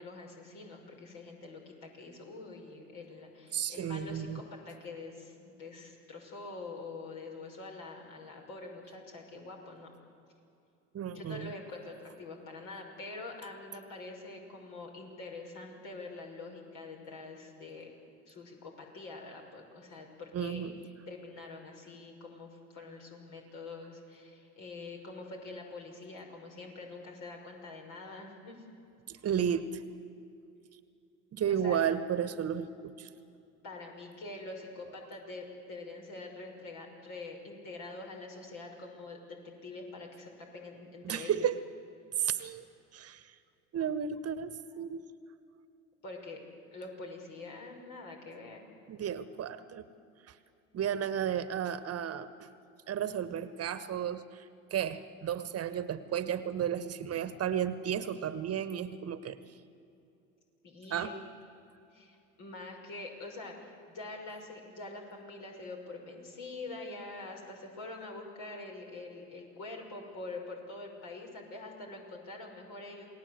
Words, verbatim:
los asesinos, porque si hay gente loquita que hizo, uy, el, el malo Sí, psicópata que des- destrozó o deshuesó a la, a la pobre muchacha, qué guapo, no. Yo no los ujú, encuentro atractivos para nada, pero a mí me parece como interesante ver la lógica detrás de su psicopatía, ¿verdad? Por- o sea, por qué ujú, terminaron así, cómo fueron sus métodos, eh, cómo fue que la policía, como siempre, nunca se da cuenta de nada. lit. Yo O sea, igual, por eso los escucho. para mí que los psicópatas de- deberían ser reintegra- reintegrados a la sociedad como detectives para que se atrapen en- entre ellos. Sí, la verdad, sí. Porque los policías, nada que ver. Día cuarto. Vienen a, a, a- a resolver casos que doce años después, ya cuando el asesino ya está bien tieso también, y es como que, ah, Y más que, o sea, ya la, se- ya la familia se dio por vencida, ya hasta se fueron a buscar el, el, el cuerpo por, por todo el país, tal vez hasta lo encontraron mejor ellos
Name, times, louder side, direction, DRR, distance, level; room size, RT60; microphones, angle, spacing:
voice 1, 0.0-4.3 4.6-9.9 11.1-17.9 18.3-20.7 21.1-28.6 31.5-31.8 33.6-41.5 46.0-46.5 46.7-48.7 60.6-61.1 61.9-73.1, left 3 dB, 55° left, 1 dB, 6.0 m, -45 dB
voice 2, 3.5-4.4 10.9-11.5 20.3-20.8 29.1-29.8 31.3-33.1 41.0-41.6 42.2-42.6 42.9-43.3 43.7-45.0 48.9-49.9 50.3-50.4 50.7-52.5 52.9-54.4 54.7-59.4 60.9-61.1, right 9 dB, 40° right, 13 dB, 1.3 m, -33 dB
28.5 x 19.0 x 8.1 m, 2.6 s
hypercardioid pair, 65°, 37 cm